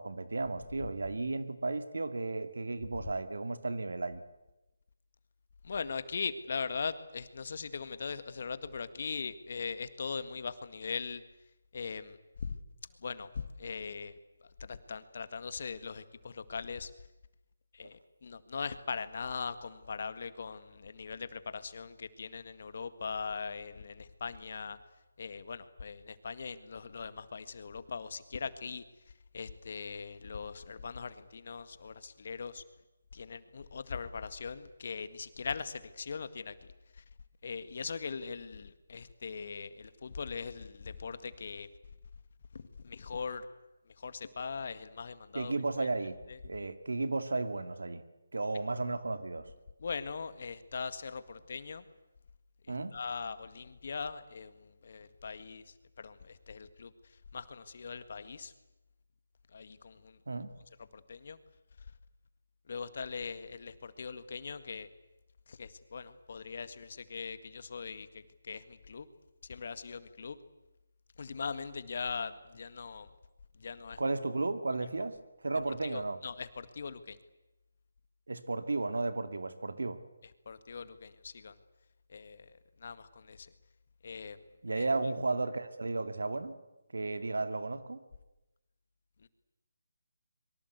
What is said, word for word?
competíamos, tío. Y allí en tu país, tío, ¿qué, qué, qué equipos hay? ¿Qué, ¿Cómo está el nivel allí? Bueno, aquí, la verdad, es- no sé si te comenté hace rato, pero aquí eh, es todo de muy bajo nivel. eh, bueno, eh, trata- tratándose de los equipos locales, eh, no, no es para nada comparable con el nivel de preparación que tienen en Europa, en, en España, eh, bueno, eh, en España y en los, los demás países de Europa, o siquiera aquí, este, los hermanos argentinos o brasileros tienen un- otra preparación que ni siquiera la selección lo tiene aquí. Eh, y eso que el, el, este, el fútbol es el deporte que mejor, mejor se paga, es el más ¿Qué demandado equipos hay allí? principalmente. Eh, ¿qué equipos hay buenos allí? Que, o más o menos conocidos. Bueno, eh, está Cerro Porteño, ¿Mm? está Olimpia, eh, un- el país, eh, perdón, este es el club más conocido del país, ahí con, jun- junto con ¿Mm? Cerro Porteño. Luego está el, eh, el Sportivo Luqueño, que, que es, bueno, podría decirse que, que yo soy, que, que es mi club, siempre ha sido mi club. Últimamente ya, ya no, ya no es ¿Cuál es tu club? mi ¿Cuál equipo. decías? Cerro Porteño, Deportivo, no, ¿no? Sportivo Luqueño. Esportivo, no deportivo, esportivo. Sportivo Luqueño, sigan. Eh, nada más con ese. Eh, ¿Y hay es algún jugador que haya salido que sea bueno? Que digas, lo conozco.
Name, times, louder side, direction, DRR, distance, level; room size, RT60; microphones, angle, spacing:
voice 1, 0.0-4.2 45.3-46.2 46.4-48.0 48.3-49.5 52.7-52.9 60.3-60.5 74.0-75.2 75.4-76.2 78.3-80.0 84.6-86.5 86.9-88.0, right 3 dB, 75° right, 10 dB, 2.4 m, -34 dB
voice 2, 5.6-11.2 11.7-12.5 13.0-14.1 14.6-16.9 17.7-24.8 25.2-28.8 29.3-32.6 33.1-36.7 37.0-37.1 37.4-41.7 42.5-43.5 44.0-45.5 45.8-45.9 46.3-46.4 49.8-51.8 52.9-55.6 56.0-56.9 57.3-58.5 59.5-60.2 60.9-61.4 62.7-64.9 65.5-69.1 69.5-70.4 71.2-73.1 73.6-74.0 75.8-77.2 80.5-81.6 82.1-83.5 84.0-84.4 84.7-84.8 89.2-89.3, left 5 dB, 55° left, 12 dB, 1.9 m, -40 dB
24.5 x 23.5 x 8.2 m, 0.99 s
figure-of-eight pair, 155°, 0 cm